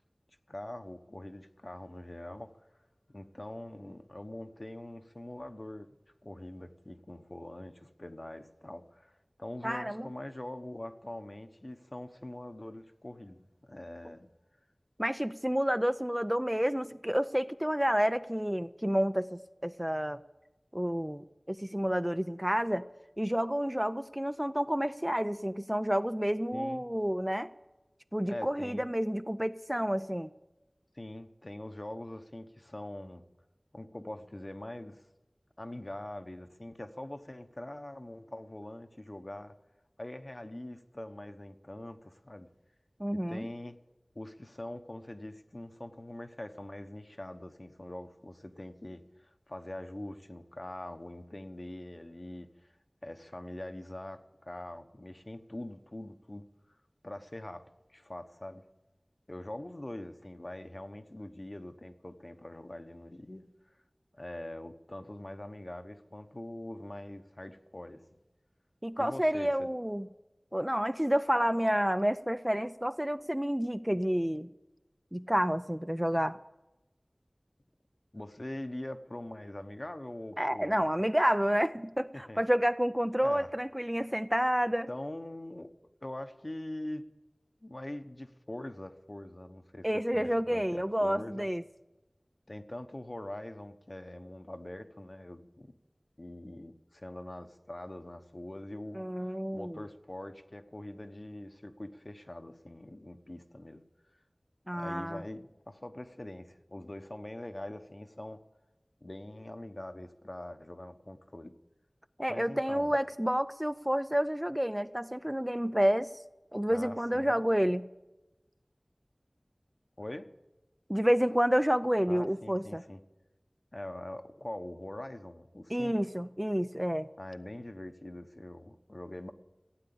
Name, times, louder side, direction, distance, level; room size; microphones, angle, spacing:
voice 1, 0.5-2.5 3.1-6.0 6.2-9.1 9.4-14.3 26.5-26.8 28.3-28.9 30.9-33.2 33.7-35.0 35.6-39.5 40.0-42.5 43.1-43.8 44.1-52.5 53.0-56.5 57.0-58.6 59.3-63.5 64.1-68.2 69.0-69.7 78.1-80.9 82.1-82.4 83.2-83.5 84.9-85.7 86.0-87.1 87.6-91.5 92.5-95.7 96.2-103.8 104.7-108.4 109.0-111.5 112.3-113.0 116.7-117.4 120.0-120.3 122.1-123.0 123.7-125.9 127.2-129.3, left 1 dB, 50° left, 1.0 m, -43 dB
voice 2, 9.6-10.1 15.0-20.2 20.7-22.8 23.2-27.5 28.1-30.3 43.0-43.5 68.8-70.1 70.5-74.5 75.1-76.4 80.4-84.9 89.8-91.6 98.9-99.8 104.7-105.2 112.2-116.1 116.5-117.9 120.9-122.8 125.7-127.1, equal, 10° right, 0.5 m, -29 dB
16.0 x 8.9 x 8.7 m
wide cardioid pair, 45°, 0 cm